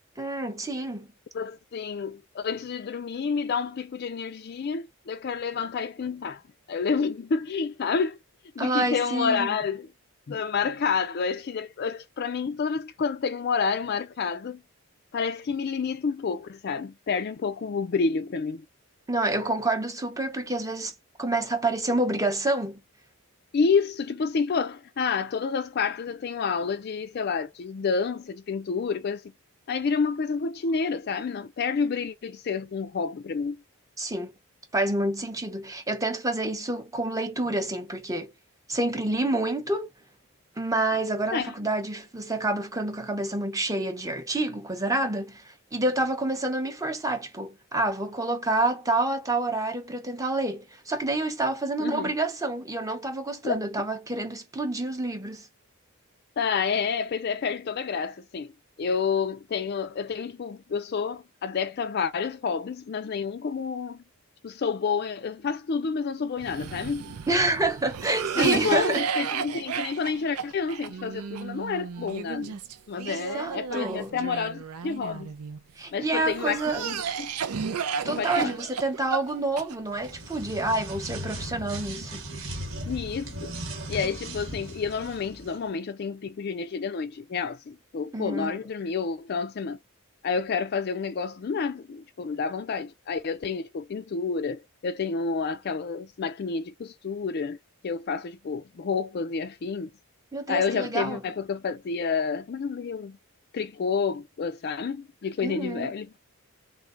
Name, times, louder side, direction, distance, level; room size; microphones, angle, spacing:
voice 1, 0.2-1.1 8.6-9.6 19.1-20.9 21.2-22.8 34.0-34.3 34.7-38.3 38.7-39.9 40.6-55.5 67.3-69.0 73.0-74.1 75.8-76.8 78.0-82.2 88.1-88.5 100.3-101.2 105.4-105.9, right 2 dB, 15° right, 0.7 m, -28 dB
voice 2, 1.3-6.4 6.7-8.2 8.6-9.9 10.3-14.6 15.1-18.6 23.5-29.3 29.7-33.6 41.3-41.5 51.8-52.1 53.4-53.6 56.4-58.5 58.8-64.0 64.4-67.2 68.4-72.6 72.9-75.3 75.9-77.3 78.1-78.5 82.9-83.5 83.9-89.8 90.2-97.6 97.8-99.9 100.5-103.2 103.5-106.1, left 5 dB, 45° left, 0.3 m, -29 dB
Cough, 66.4-75.6 76.2-80.1, right 6 dB, 85° right, 0.5 m, -33 dB
sound 1, 79.9-85.6, right 1 dB, 60° right, 1.1 m, -37 dB
3.6 x 3.2 x 2.5 m
head